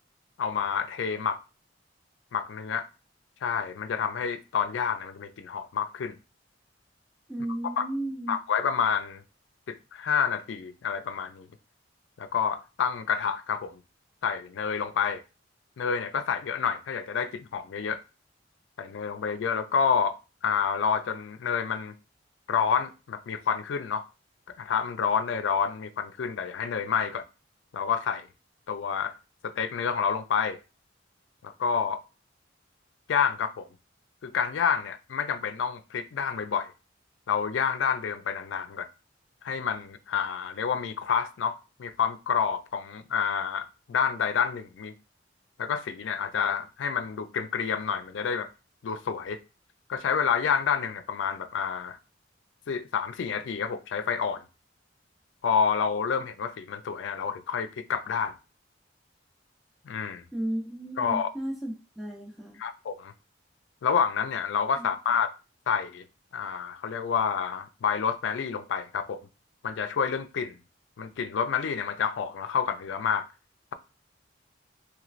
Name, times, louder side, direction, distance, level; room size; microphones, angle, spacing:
voice 1, 0.4-1.4 2.3-2.9 3.4-6.1 7.8-7.9 8.3-9.2 9.7-11.5 12.2-13.8 14.2-15.2 15.8-18.0 18.8-20.2 20.4-21.9 22.5-24.1 24.6-27.2 27.7-28.3 28.7-29.1 29.4-30.6 31.4-32.0 33.1-33.7 34.2-36.7 37.3-38.9 39.4-44.9 45.6-48.5 48.8-49.4 49.9-52.0 52.7-54.4 55.4-58.4 59.9-60.2 61.0-61.3 62.6-63.1 63.8-65.3 65.7-66.0 66.3-69.2 69.6-70.6 71.0-73.3, left 6 dB, 75° left, 0.4 m, -28 dB
voice 2, 7.3-8.4 60.3-62.6 64.8-64.9, right 1 dB, ahead, 0.6 m, -34 dB
3.2 x 3.0 x 2.4 m
head